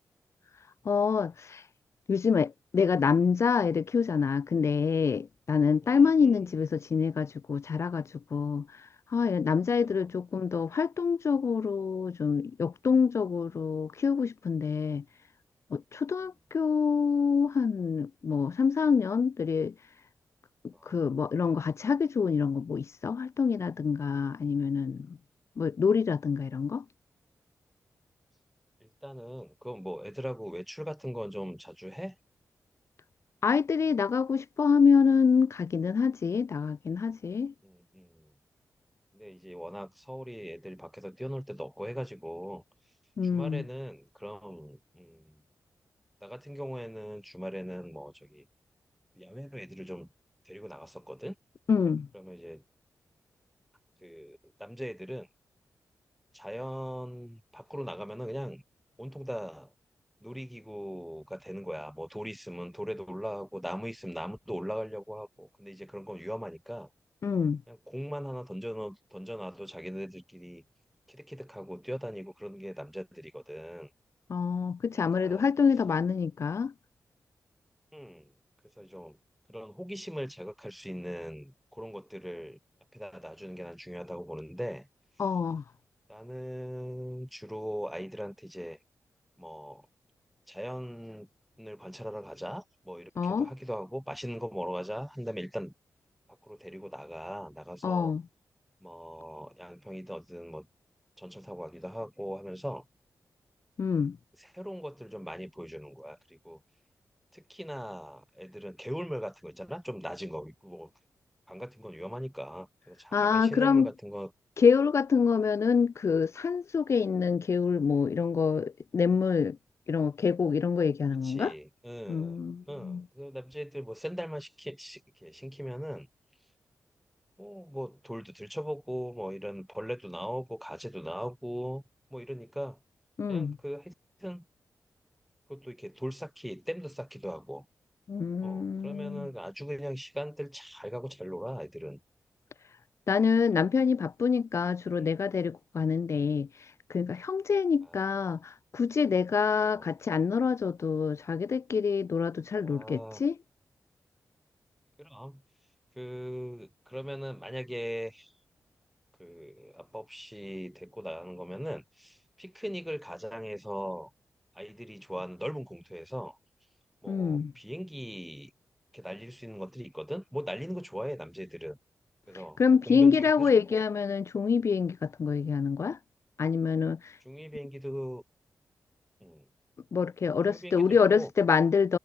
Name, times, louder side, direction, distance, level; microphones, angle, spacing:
voice 1, 0.8-1.6 2.1-15.0 15.7-19.7 20.6-25.2 25.6-26.8 33.4-37.5 43.2-43.6 51.7-52.1 67.2-67.6 74.3-76.7 85.2-85.6 93.2-93.5 97.8-98.2 103.8-104.2 113.1-113.9 114.6-119.6 119.9-121.5 122.1-123.0 133.2-133.6 138.1-139.3 143.1-146.5 146.9-153.4 167.0-167.5 172.6-176.0 176.4-177.1 179.9-182.0, left 6 dB, 50° left, 0.9 m, -26 dB
voice 2, 5.8-6.4 9.8-10.1 20.7-21.0 28.8-32.2 36.9-37.0 37.6-38.3 39.1-42.6 43.3-45.4 46.2-48.5 49.1-50.1 50.4-51.4 52.1-52.6 54.0-55.3 56.3-58.6 59.0-59.7 60.2-66.9 67.7-70.6 71.1-73.9 74.9-75.5 77.9-78.3 78.8-79.2 79.5-82.6 82.9-84.9 86.1-88.8 89.4-89.9 90.5-91.3 91.6-95.7 96.4-98.1 98.8-100.7 101.2-102.9 104.4-106.6 107.3-110.9 111.5-114.3 121.2-122.4 122.7-126.1 127.4-131.8 132.1-132.8 133.3-133.9 134.2-134.5 135.5-137.7 138.4-142.0 144.9-145.1 146.1-146.4 147.9-148.4 149.6-150.0 152.5-153.2 155.0-155.4 156.0-158.3 159.2-164.1 164.5-166.4 167.0-168.5 168.9-171.8 172.3-173.8 177.2-178.2 179.2-179.5 180.5-181.3, equal, ahead, 3.2 m, -40 dB
wide cardioid pair, 130°, 6 cm